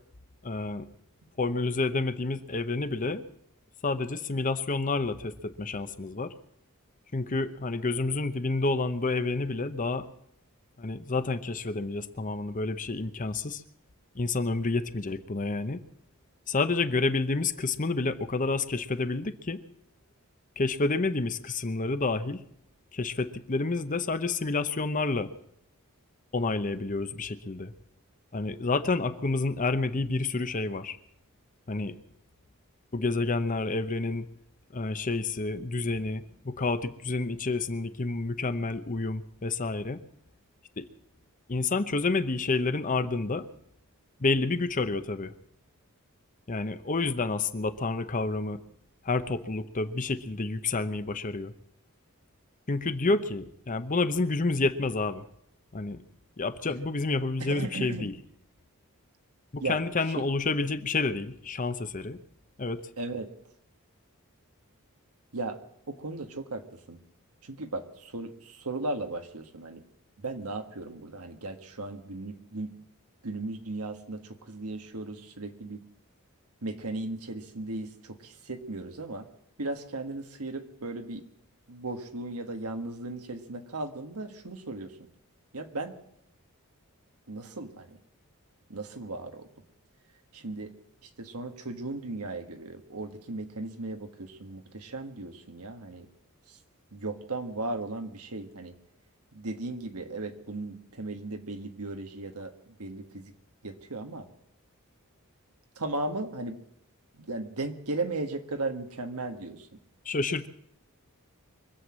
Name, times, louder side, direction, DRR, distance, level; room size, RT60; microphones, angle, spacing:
voice 1, 0.4-0.9 1.4-3.2 3.8-6.3 7.1-10.1 10.8-13.6 14.1-15.8 16.5-19.6 20.6-22.4 22.9-25.3 26.3-27.7 28.3-31.0 31.7-32.0 32.9-34.3 34.7-40.0 40.8-40.9 41.5-43.5 44.2-45.3 46.5-48.6 49.0-51.5 52.7-55.3 55.7-56.0 56.4-58.1 59.5-62.2 62.6-62.8 110.0-110.5, left 3 dB, 35° left, 11 dB, 0.8 m, -29 dB
voice 2, 57.4-58.1 59.6-59.8 63.0-63.3 65.3-65.6 65.9-67.0 67.4-69.8 70.2-72.7 73.2-75.8 76.6-79.3 79.6-81.2 81.7-85.0 85.5-86.0 87.3-88.0 88.7-89.5 90.3-90.7 91.0-96.1 96.5-96.6 96.9-98.7 99.3-102.5 102.8-103.3 103.6-104.3 105.8-106.6 107.1-109.8, right 2 dB, 90° right, 6 dB, 1.6 m, -36 dB
24.0 x 8.0 x 7.5 m, 0.75 s
head